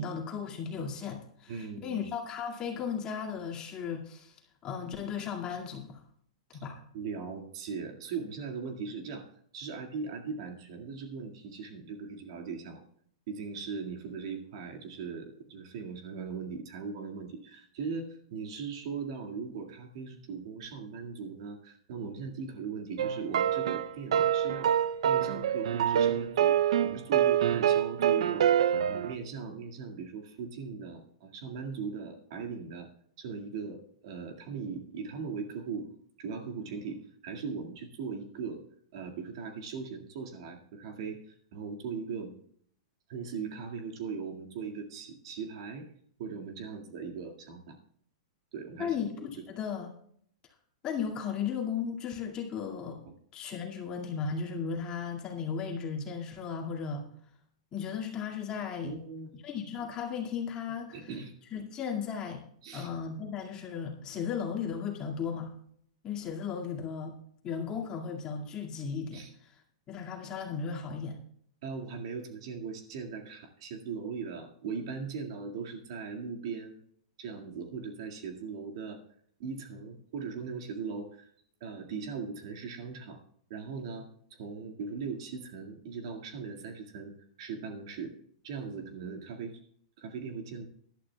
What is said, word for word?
到的客户群体有限，因为你知嗯，道咖啡更加的是，嗯，针对上班族嘛，对吧？了解。所以我们现在的问题是这样，其实 I P I P 版权的这个问题，其实你这个可以去了解一下嘛。毕竟是你负责这一块，就是就是费用相关的问题、财务方面的问题。其实你是说到，如果咖啡是主攻上班族呢，那么我们现在第一考虑问题就是我们这个店啊是要面向客户是上班族，我们是做一个快销，做一个呃面向面向比如说附近的呃上班族的白领的这么一个呃，他们以以他们为客户主要客户群体，还是我们去做一个呃，比如说大家可以休闲坐下来喝咖啡，然后做一个类似于咖啡和桌游，我们做一个棋棋牌或者我们这样子的一个想法。对，我们还那是你不觉得？那你有考虑这个工，就是这个选址问题吗？就是比如他在哪个位置建设啊，或者你觉得是他是在，因为你知道咖啡厅它就是建在，嗯、建在就是写字楼里的会比较多嘛，因为写字楼里的员工可能会比较聚集一点，因为它咖啡销量可能就会好一点。呃，我还没有怎么见过建在卡写字楼里的，我一般见到的都是在路边这样子，或者在写字楼的一层，或者说那种写字楼，呃，底下五层是商场，然后呢，从比如说六七层一直到上面的三十层是办公室，这样子可能咖啡咖啡店会建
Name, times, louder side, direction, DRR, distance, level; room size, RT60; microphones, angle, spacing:
voice 1, 0.0-4.4 4.6-6.0 6.5-6.8 48.8-49.9 50.8-53.0 53.3-57.1 57.7-58.9 59.4-61.1 61.5-62.4 62.7-65.5 66.0-67.1 67.4-69.6 69.9-71.2 71.9-72.0, left 6 dB, 25° left, 0 dB, 2.1 m, -35 dB
voice 2, 1.5-2.1 6.5-6.7 6.9-9.2 9.5-12.8 13.3-24.7 25.0-28.4 28.9-32.9 33.2-35.9 36.2-38.6 38.9-41.2 41.5-42.3 43.1-45.9 46.2-47.8 48.5-49.3 53.1-53.2 58.8-59.3 60.9-61.3 62.6-62.9 69.1-69.3 71.6-76.8 77.2-79.0 79.4-81.3 81.6-83.2 83.5-88.1 88.4-89.6 90.0-90.7, right 5 dB, 55° right, 2 dB, 1.9 m, -39 dB
sound 1, 23.0-29.1, right 9 dB, 75° right, 0.6 m, -26 dB
19.5 x 11.5 x 2.3 m, 0.64 s
hypercardioid pair, 150°, 3 cm